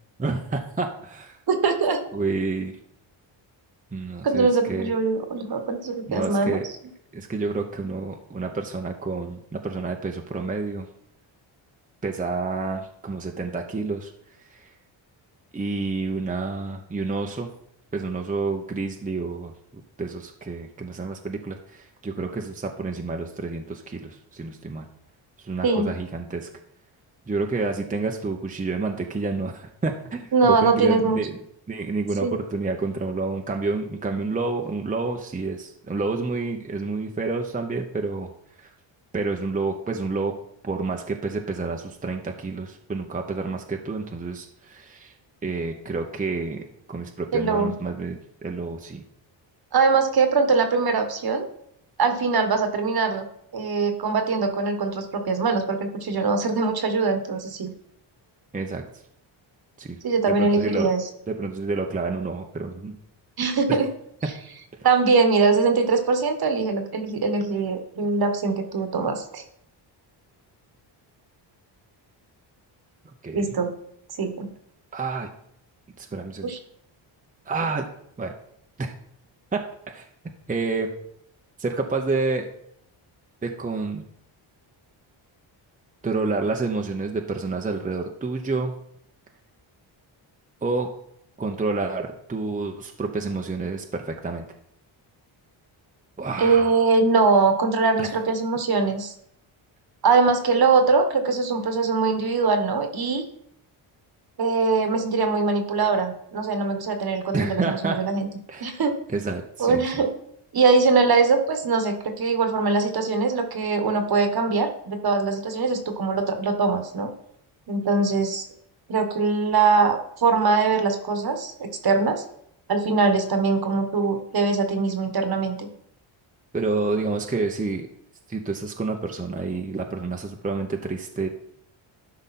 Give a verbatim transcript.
Uy, no sé, es Cuéntanos de pronto yo, que, yo les voy a contar que no, quedas es malas. que, es que yo creo que uno, una persona con, una persona de peso promedio pesa como setenta kilos y una, y un oso, pues un oso grizzly o de esos que, que muestran en las películas, yo creo que eso está por encima de los trescientos kilos, si no estoy mal. Es una cosa Sí, gigantesca. Yo creo que así tengas tu cuchillo de mantequilla, no, no no, creo no que tienes mucho. ni- ni- ninguna Sí, oportunidad contra un lobo. En cambio, en cambio un lobo, un lobo sí es, un lobo es muy, es muy feroz también, pero, pero es un lobo, pues un lobo, por más que pese, pesará sus treinta kilos, pues nunca va a pesar más que tú, entonces eh, creo que con mis propias el manos, lobo. más bien el lobo sí. Además que de pronto la primera opción, al final vas a terminar eh, combatiendo con él con tus propias manos, porque el cuchillo no va a ser de mucha ayuda, entonces sí, Exacto, sí. sí, yo De también pronto sí elegiría lo, eso. de pronto sí te lo clava en un ojo, pero... mm. También, mira, el sesenta y tres por ciento elige, lo- elige, elige la opción que tú tomaste. Ok. Listo, sí. Ah, espérame un segundo. Ush. Ah, bueno. Eh, ser capaz de, de controlar las emociones de personas alrededor tuyo o controlar tus propias emociones perfectamente. ¡Wow! Eh, no, controlar mis propias emociones. Además que lo otro, creo que eso es un proceso muy individual, ¿no? Y eh, me sentiría muy manipuladora. No sé, no me gustaría tener el control de las emociones de la gente. Exacto, Bueno, sí, sí. y adicional a eso, pues no sé, creo que de igual forma en las situaciones lo que uno puede cambiar de todas las situaciones es tú cómo lo, tra- lo tomas, ¿no? Entonces, creo que la forma de ver las cosas externas al final es también cómo tú te ves a ti mismo internamente. Pero digamos que si, si tú estás con una persona y la persona está supremamente triste,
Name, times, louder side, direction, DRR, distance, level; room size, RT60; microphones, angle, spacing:
voice 1, 0.2-1.4 2.1-2.7 3.9-4.9 6.1-6.7 7.1-10.9 12.0-14.1 14.5-14.6 15.5-17.5 17.9-24.9 25.5-26.5 27.3-31.4 31.7-38.3 39.1-40.3 40.6-45.1 45.4-46.6 46.9-49.0 58.5-58.8 59.8-60.0 60.4-60.9 61.3-63.0 63.7-63.8 73.2-73.5 74.9-75.3 76.0-76.5 77.5-77.9 78.2-78.3 78.8-78.9 79.5-79.6 79.9-80.1 80.5-80.9 81.6-82.5 83.4-84.0 86.0-88.7 90.6-90.9 91.4-94.4 96.2-96.9 98.0-98.1 107.3-108.0 108.5-108.8 109.1-109.8 126.5-127.9 128.3-131.3, right 3 dB, 15° right, 3 dB, 0.9 m, -29 dB
voice 2, 1.5-2.0 4.2-6.6 25.6-25.9 30.3-31.2 32.2-32.3 47.3-47.7 49.7-51.4 52.0-53.2 53.5-57.7 60.0-61.0 63.4-63.9 64.8-69.4 73.3-73.7 74.2-74.5 76.4-76.6 96.4-99.1 100.0-103.2 104.4-108.3 108.6-108.9 109.6-110.1 110.5-117.1 117.7-118.5 118.9-122.2 122.7-125.7, right 4 dB, 50° right, 7 dB, 1.4 m, -22 dB
12.0 x 5.3 x 4.2 m, 0.72 s
cardioid pair, 100°, 48 cm